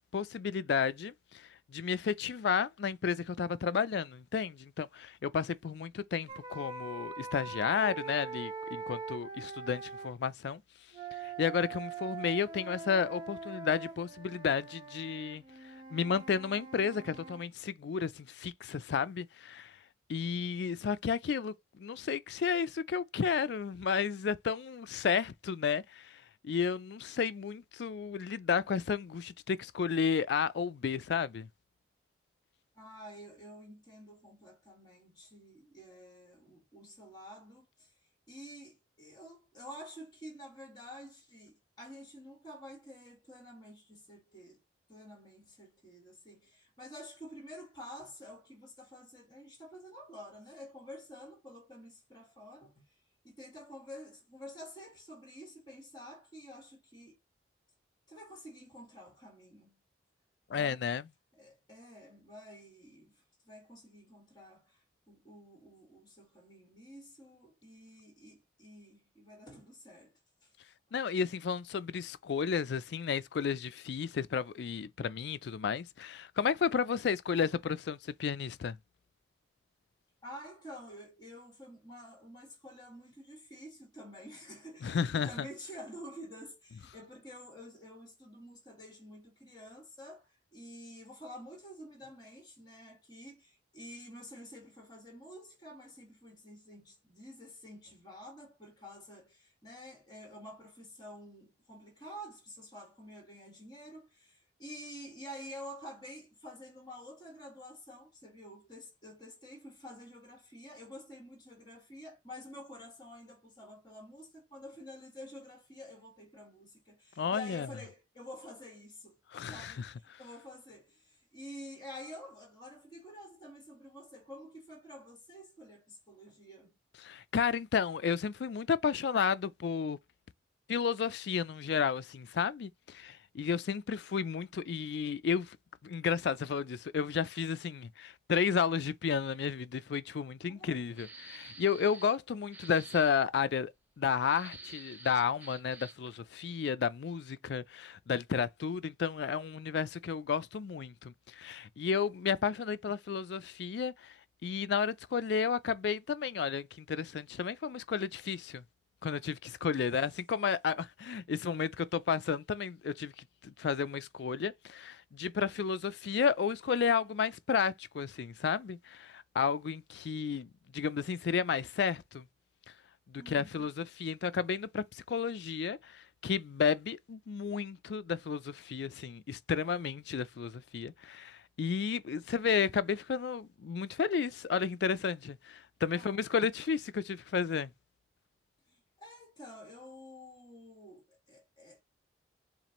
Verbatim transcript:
possibilidade de me efetivar na empresa que eu estava trabalhando, entende? Então, eu passei por muito tempo como estagiário, né, ali enquanto estudante em formação, e agora que eu me formei, eu tenho essa oportunidade e possibilidade de me manter numa empresa que é totalmente segura, assim, fixa, sabe? E só que é aquilo, não sei que se é isso que eu quero, mas é tão certo, né? E eu não sei muito lidar com essa angústia de ter que escolher A ou B, sabe? Ah, eu, eu entendo completamente é, o, o seu lado. E eu, eu acho que, na verdade, a gente nunca vai ter plenamente de certeza, plenamente certeza, assim. Mas eu acho que o primeiro passo é o que você está fazendo, a gente está fazendo agora, né? É conversando, colocando isso para fora e tenta conver- conversar sempre sobre isso e pensar que eu acho que você vai conseguir encontrar o caminho, É, né? né? É, vai, vai conseguir encontrar o, o, o- o seu caminho nisso e, e, e, e vai dar tudo certo. Não, e assim, falando sobre escolhas, assim, né? Escolhas difíceis pra, vo- e, pra mim e tudo mais. Como é que foi pra você escolher essa profissão de ser pianista? Ah, então, eu, eu- foi uma, uma escolha muito difícil também. Eu também tinha dúvidas. É porque eu, eu, eu estudo música desde muito criança e vou falar muito resumidamente, né, aqui. E meu sonho sempre foi fazer música, mas sempre fui desincenti- desincentivada por causa, né, é uma profissão complicada, as pessoas falavam como eu ia ganhar dinheiro. E, e aí eu acabei fazendo uma outra graduação, você viu? Eu tes- eu testei, fui fazer geografia. Eu gostei muito de geografia, mas o meu coração ainda pulsava pela música. Quando eu finalizei a geografia, eu voltei para música. E aí eu Olha. falei, eu vou fazer isso, sabe? Eu vou fazer. E aí eu agora eu fiquei curiosa também sobre você. Como que foi para você escolher psicologia? Cara, então, eu sempre fui muito apaixonado por filosofia no geral, assim, sabe? E eu sempre fui muito. E eu. Engraçado você falou disso. Eu já fiz, assim, três aulas de piano na minha vida e foi, tipo, muito incrível. E eu, eu gosto muito dessa área da arte, da alma, né? Da filosofia, da música, da literatura. Então é um universo que eu gosto muito. E eu me apaixonei pela filosofia. E na hora de escolher, eu acabei também. Olha que interessante. Também foi uma escolha difícil. Quando eu tive que escolher, né? Assim como a- a- esse momento que eu tô passando, também eu tive que t- fazer uma escolha de ir pra filosofia ou escolher algo mais prático, assim, sabe? Algo em que, digamos assim, seria mais certo do que a Uhum. filosofia. Então eu acabei indo pra psicologia, que bebe muito da filosofia, assim, extremamente da filosofia. E você vê, acabei ficando muito feliz. Olha que interessante. Também foi uma Ah. escolha difícil que eu tive que fazer. Então, eu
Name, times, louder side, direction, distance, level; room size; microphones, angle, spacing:
voice 1, 0.1-10.6 11.2-15.4 15.9-19.7 20.1-31.5 60.5-61.1 70.9-78.8 84.8-85.5 117.2-117.7 119.3-119.9 127.0-130.0 130.7-135.6 135.8-143.7 144.0-154.1 154.4-158.6 159.0-163.1 163.4-172.2 173.3-187.7, left 6 dB, 65° left, 0.3 m, -32 dB
sound 1, 6.3-10.1 10.9-17.4, right 5 dB, 25° right, 1.0 m, -43 dB
voice 2, 32.7-37.9 38.3-44.6 44.9-52.8 53.2-57.2 58.1-59.8 60.5-60.8 61.3-70.5 80.2-126.8 140.5-141.0 173.2-173.7 185.9-186.2 188.7-191.8, equal, 25° left, 2.3 m, -50 dB
sound 2, 141.0-142.2 142.5-143.1 144.2-146.1, right 2 dB, 10° right, 0.4 m, -49 dB
7.1 x 2.5 x 3.0 m
head